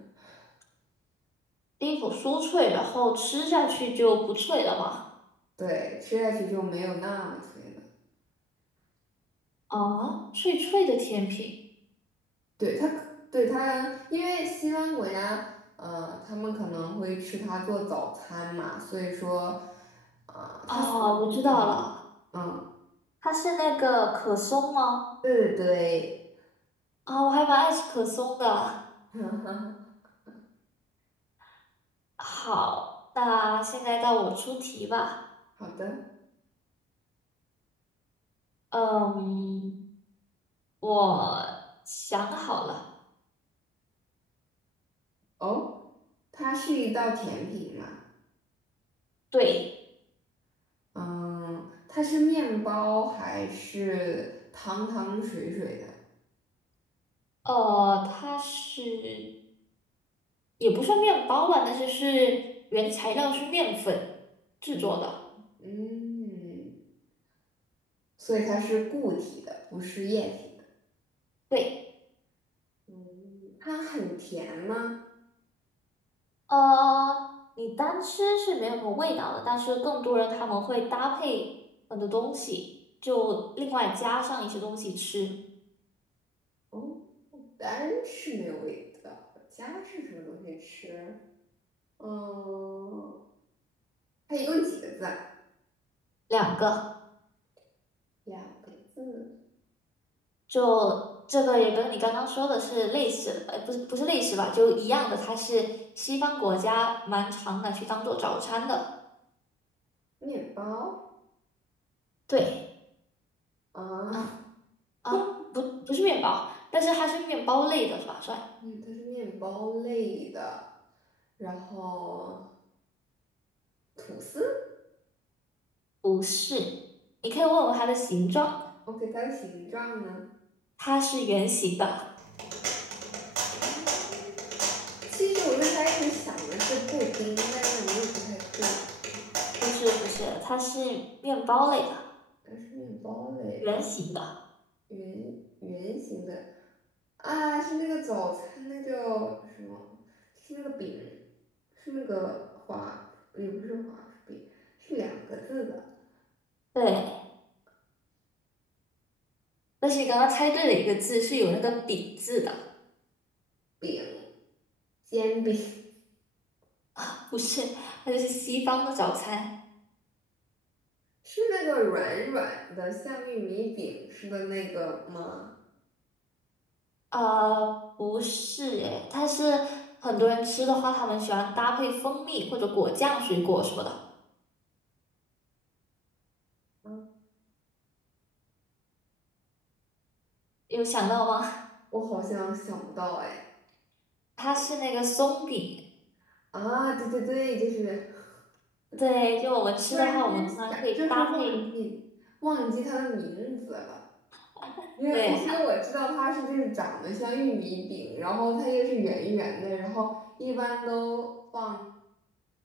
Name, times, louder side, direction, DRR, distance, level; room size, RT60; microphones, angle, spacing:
voice 1, 0.2-0.5 5.6-7.8 12.6-13.0 13.3-15.4 15.8-20.9 21.5-21.6 22.3-22.6 25.2-26.1 29.1-29.8 35.6-36.0 45.4-45.6 46.3-47.9 50.9-55.9 64.7-65.0 65.6-66.7 68.2-70.4 72.9-74.9 86.7-86.9 87.3-88.8 89.0-89.1 89.5-91.1 92.0-93.2 94.3-95.2 98.3-99.2 110.2-110.9 113.7-114.3 115.1-115.3 118.6-120.6 121.4-122.4 124.0-124.6 128.9-130.2 133.5-134.5 135.1-138.8 142.4-143.8 144.9-145.3 145.6-146.4 147.2-149.8 150.5-151.1 151.8-152.9 153.3-154.4 154.8-155.8 163.8-164.2 165.1-165.7 171.2-175.5 186.8-187.0 191.9-193.4 196.5-198.4 198.9-199.0 199.9-201.9 202.4-204.0 204.6-211.3 211.5-211.8, right 1 dB, 20° right, -4 dB, 4.0 m, -32 dB
voice 2, 1.8-5.0 9.7-11.5 20.7-22.0 23.2-25.0 27.1-28.8 32.2-32.8 33.1-35.2 38.7-39.7 40.8-41.5 41.9-42.8 49.3-49.7 57.4-59.3 60.6-62.4 62.7-64.0 64.6-65.2 71.5-71.7 76.5-77.2 77.6-81.5 81.9-82.6 83.0-85.3 96.3-96.8 100.5-101.0 101.3-108.9 112.3-112.6 114.1-114.3 115.0-115.2 115.9-118.4 126.0-126.7 127.2-128.6 130.8-132.0 139.6-141.0 141.2-142.1 143.6-144.3 156.7-157.2 159.8-162.6 167.0-169.5 177.1-177.7 178.0-184.0 190.7-191.6 194.4-195.7 199.0-201.5 204.3-204.4 204.8-204.9 205.1-205.5, left 1 dB, 15° left, 0 dB, 3.3 m, -27 dB
sound 1, 132.2-140.2, right 4 dB, 85° right, 3.0 m, -32 dB
22.0 x 9.8 x 2.4 m, 0.77 s
cardioid pair, 90°, 20 cm